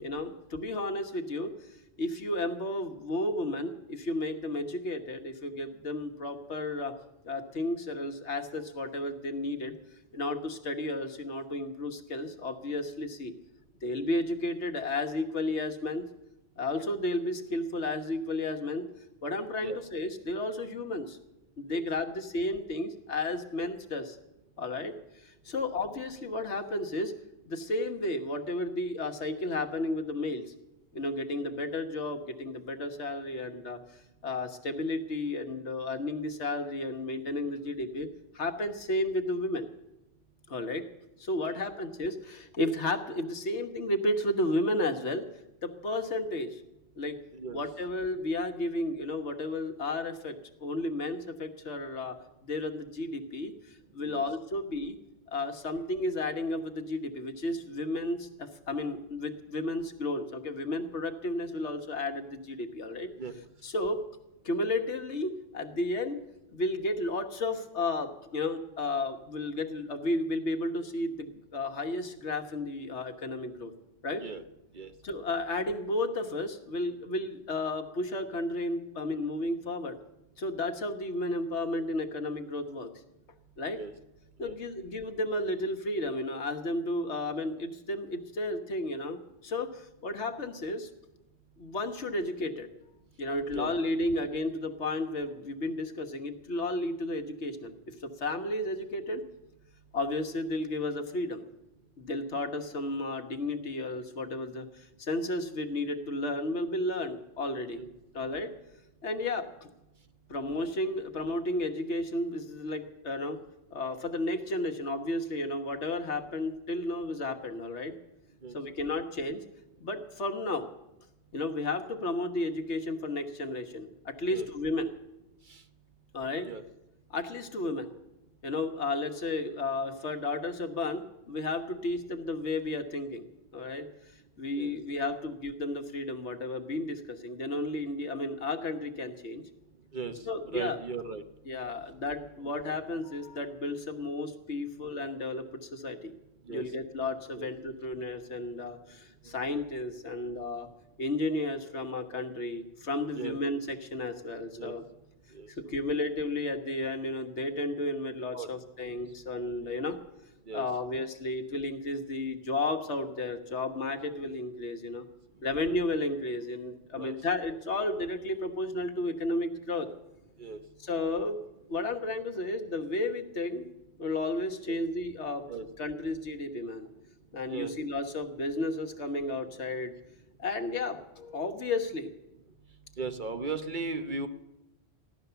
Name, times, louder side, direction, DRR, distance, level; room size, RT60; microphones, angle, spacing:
voice 1, 0.0-6.9 7.2-9.7 10.1-13.3 13.8-16.1 16.6-18.9 19.2-21.2 21.6-24.2 24.6-27.1 27.5-30.5 30.9-38.1 38.3-39.7 40.5-40.9 41.2-45.3 45.6-46.6 47.0-47.2 47.5-55.0 55.3-63.1 63.6-64.0 64.4-66.2 66.5-73.7 74.0-74.2 75.0-80.0 80.4-82.9 83.6-83.8 84.4-90.9 91.6-92.7 93.2-99.2 99.9-101.5 102.0-107.8 108.1-108.5 109.0-109.7 110.3-113.4 113.7-118.0 118.5-119.4 119.8-120.7 121.3-124.9 126.1-126.5 127.1-128.0 128.4-133.3 133.5-133.9 134.4-139.4 140.2-140.8 141.4-146.1 146.5-150.7 151.0-154.8 155.5-160.0 160.5-165.0 165.4-169.9 170.8-171.4 171.7-173.7 174.0-175.5 175.8-176.9 177.3-179.9 180.4-182.1, left 2 dB, 85° left, 5 dB, 1.6 m, -33 dB
voice 2, 140.5-141.2 146.5-146.6 147.3-147.5 149.3-149.4 153.2-153.4 154.6-154.7 155.3-155.5 158.3-158.5 160.5-160.7 166.9-167.1 170.4-170.6 174.7-174.8 175.5-175.7 177.5-177.7 183.0-184.3, right 4 dB, 45° right, 8 dB, 1.1 m, -37 dB
15.5 x 12.0 x 6.9 m, 0.94 s
omnidirectional pair, 1.1 m